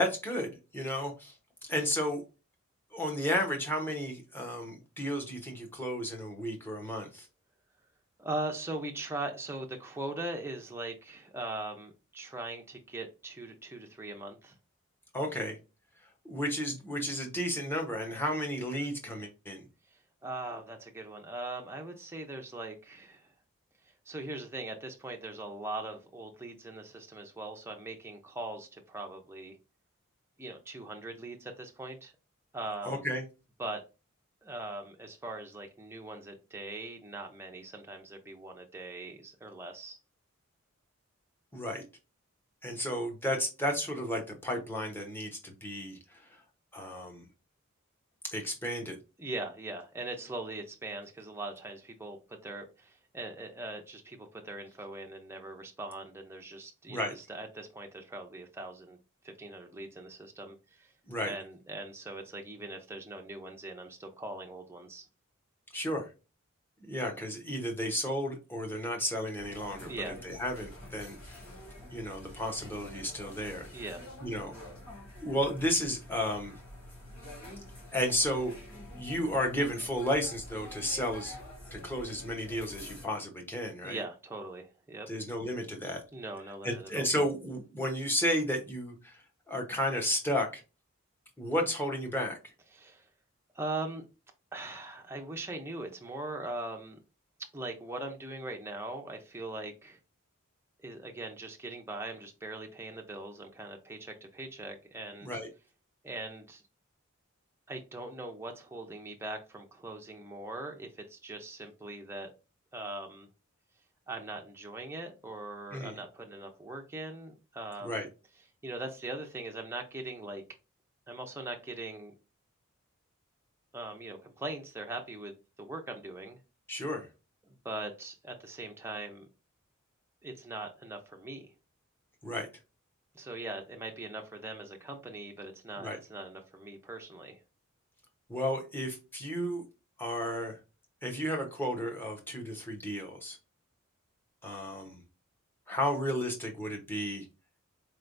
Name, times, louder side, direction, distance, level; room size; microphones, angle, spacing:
voice 1, 0.0-1.3 1.6-2.2 2.9-7.3 15.1-15.6 16.2-19.6 32.8-33.2 41.5-41.8 42.6-46.4 46.7-47.2 48.2-49.0 56.9-57.1 61.1-61.3 65.7-66.1 66.9-69.9 70.2-71.4 71.9-73.7 74.2-74.5 75.2-76.5 77.9-78.5 79.0-81.4 81.7-84.0 85.1-86.0 86.6-89.2 89.5-90.6 91.4-92.4 105.2-105.5 115.7-115.9 117.8-118.1 126.7-127.1 132.2-132.5 135.8-136.0 138.3-139.6 140.0-140.6 141.0-143.4 144.4-145.0 145.7-147.2, equal, 10° left, 0.8 m, -33 dB
voice 2, 8.2-14.5 19.9-23.3 23.8-29.6 30.4-32.1 32.5-33.1 33.6-33.8 34.4-40.0 49.2-52.2 52.4-59.0 59.2-60.9 61.2-65.1 69.8-70.2 73.7-74.1 83.8-85.1 86.1-87.1 92.7-93.1 93.5-94.1 94.5-97.0 97.5-100.0 100.8-105.4 106.0-106.6 107.7-112.3 112.7-113.3 114.1-118.1 118.6-120.4 121.1-122.1 123.7-125.3 125.6-126.4 127.5-129.3 130.2-131.5 133.1-137.4, right 2 dB, 10° right, 0.5 m, -41 dB
sound 1, 69.4-83.1, left 1 dB, 90° left, 2.3 m, -47 dB
4.3 x 3.3 x 2.5 m
head